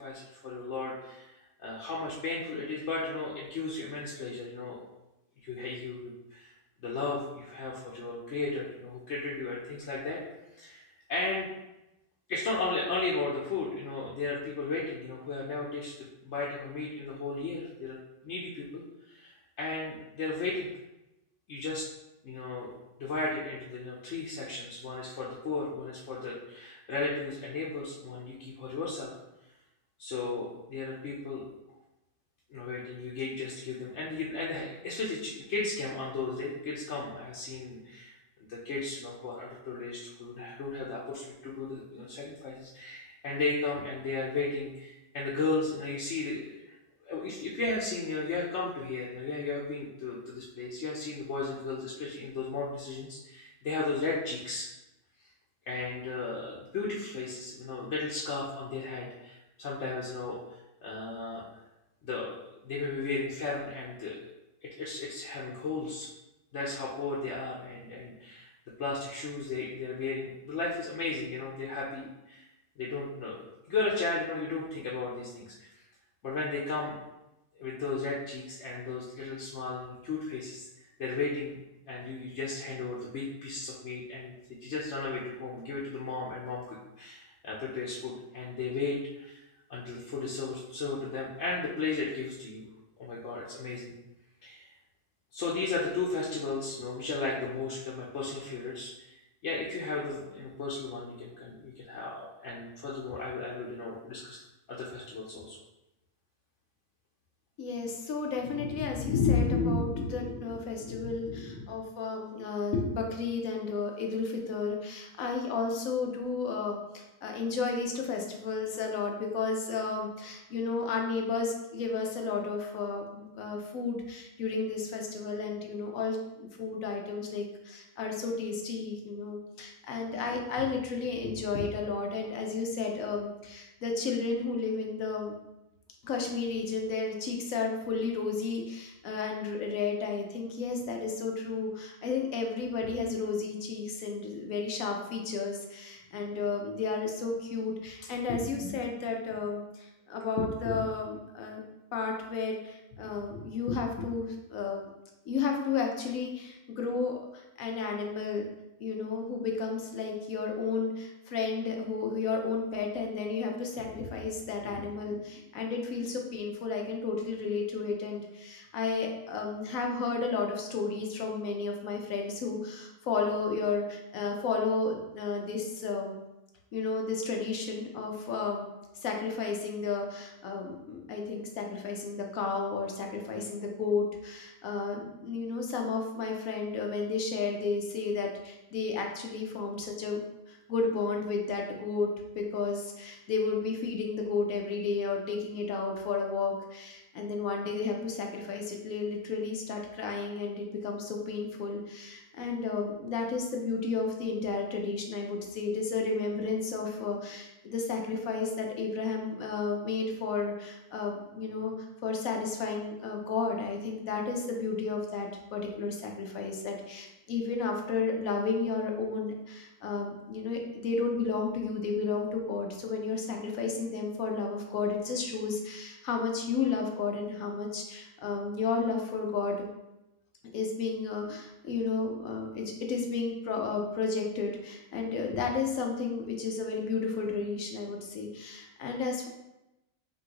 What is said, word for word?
sacrifice it for your Lord, uh, how much painful it is, but you know it gives you immense pleasure. You know, you you the love you have for your Creator, you know, who created you, and things like that. And it's not only only about the food. You know, there are people waiting. You know, who have never tasted a bite of a meat in the whole year. There are needy people, and they're waiting. You just you know divide it into the you know, three sections. One is for the poor, one is for the relatives and neighbors, one you keep for yourself. So there are people you know waiting. You get just give them, and you, and especially ch- kids come on those days. Kids come. I've seen the kids you know, who are underprivileged, who don't have don't have the opportunity to do the you know, sacrifices, and they come and they are waiting. And the girls, you know, you see the if, if you have seen, you know, you have come to here, you, know, you, have, you have been to, to this place, you have seen the boys and girls, especially in those mountain decisions, they have those red cheeks and uh, beautiful faces, you know, little scarf on their head. Sometimes, you know, uh, the they may be wearing fern and uh, it, it's it's having holes. That's how poor they are, and, and the plastic shoes they they're wearing. The life is amazing, you know. They're happy. They don't know. You're a child, you know. You don't think about these things, but when they come with those red cheeks and those little small cute faces, they're waiting and you, you just hand over the big pieces of meat and you just run away to home, give it to the mom and mom cook, uh, prepares food and they wait until the food is served, served to them and the pleasure it gives to you. Oh my god, it's amazing. So these are the two festivals you know, which I like the most, they're my personal favorites. Yeah, if you have the you know, personal one, you can, can you can have, and furthermore, I will, I will you know discuss other festivals also. Yes, so definitely, as you said about the uh, festival of uh, uh, Bakrid and uh, Eid ul Fitr, I also do uh, uh, enjoy these two festivals a lot because um, you know our neighbors give us a lot of uh, uh, food during this festival, and you know all food items like are so tasty, you know, and I I literally enjoy it a lot. And as you said, um, the children who live in the Kashmir region, their cheeks are fully rosy uh, and r- red. I think, yes, that is so true. I think everybody has rosy cheeks and very sharp features, and um, they are so cute. And as you said that um about the uh, part where um, you have to uh, you have to actually grow an animal, you know, who becomes like your own friend, who your own pet, and then you have to sacrifice that animal, and it feels so painful. I can totally relate to it. And I um, have heard a lot of stories from many of my friends who follow your uh, follow uh, this um, you know this tradition of um, sacrificing the um, I think sacrificing the cow or sacrificing the goat. uh, you know some of my friend, uh, when they share, they say that they actually formed such a good bond with that goat because they would be feeding the goat every day or taking it out for a walk, and then one day they have to sacrifice it. They literally start crying and it becomes so painful. And um, that is the beauty of the entire tradition, I would say. It is a remembrance of uh, the sacrifice that Abraham uh, made for uh, you know for satisfying uh, God. I think that is the beauty of that particular sacrifice, that even after loving your own, um, you know they don't belong to you, they belong to God. So when you're sacrificing them for love of God, it just shows how much you love God and how much um, your love for God is being uh, you know uh, it, it is being pro- uh, projected. And uh, that is something which is a very beautiful tradition, I would say. And as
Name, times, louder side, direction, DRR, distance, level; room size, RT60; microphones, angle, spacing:
voice 1, 0.0-4.8 5.4-6.5 6.8-10.2 10.6-11.5 12.3-18.0 18.2-20.7 21.5-21.9 22.2-29.1 30.0-31.5 32.5-38.1 38.5-46.8 47.0-54.7 55.7-61.4 62.0-64.2 64.6-66.1 66.5-68.5 68.8-72.5 72.8-73.4 73.7-75.7 76.2-76.9 77.6-84.3 84.6-89.4 89.7-92.6 93.0-93.9 94.4-94.7 95.3-104.4 104.7-105.6, left 3 dB, 65° left, -5 dB, 1.0 m, -35 dB
voice 2, 107.6-135.3 136.0-151.6 151.9-154.8 155.3-158.4 158.8-176.2 176.7-178.7 179.0-190.2 190.5-192.1 192.3-211.7 212.0-229.7 230.5-239.3, left 4 dB, 90° left, 2 dB, 1.1 m, -32 dB
5.4 x 2.6 x 2.9 m, 0.92 s
omnidirectional pair, 1.4 m